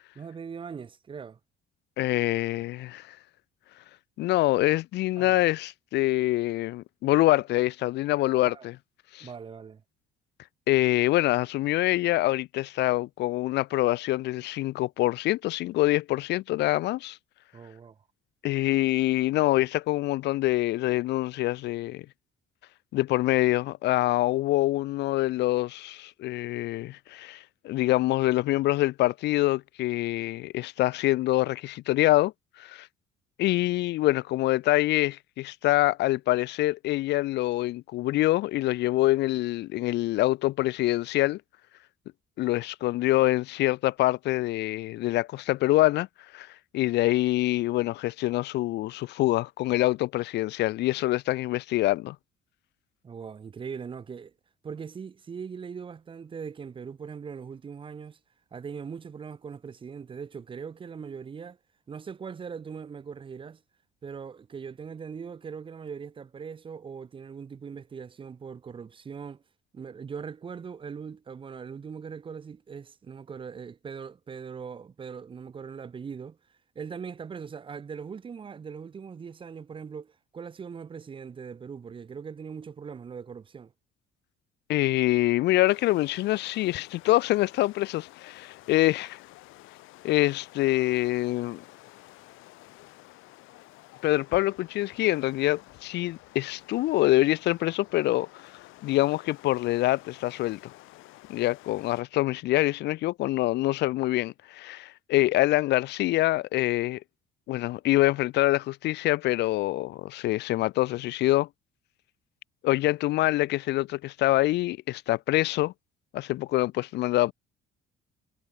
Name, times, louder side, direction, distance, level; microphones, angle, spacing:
voice 1, 0.2-1.4 5.2-5.3 8.3-8.6 9.2-9.8 17.5-18.0 53.0-54.3 54.6-58.2 58.5-61.6 61.9-63.6 64.0-69.4 69.7-76.4 76.8-83.7, right 6 dB, 25° right, 4.1 m, -40 dB
voice 2, 2.0-3.2 4.2-8.8 9.1-9.3 10.7-17.2 18.4-22.1 22.9-32.9 33.4-41.4 42.4-46.1 46.3-52.2 84.7-89.2 90.0-91.6 94.0-98.3 98.8-100.7 101.3-107.0 107.5-111.5 112.6-115.7 116.1-117.3, left 17 dB, 60° left, 0.6 m, -25 dB
sound 1, 85.7-102.0, left 19 dB, 85° left, 2.6 m, -51 dB
cardioid pair, 170°, 20 cm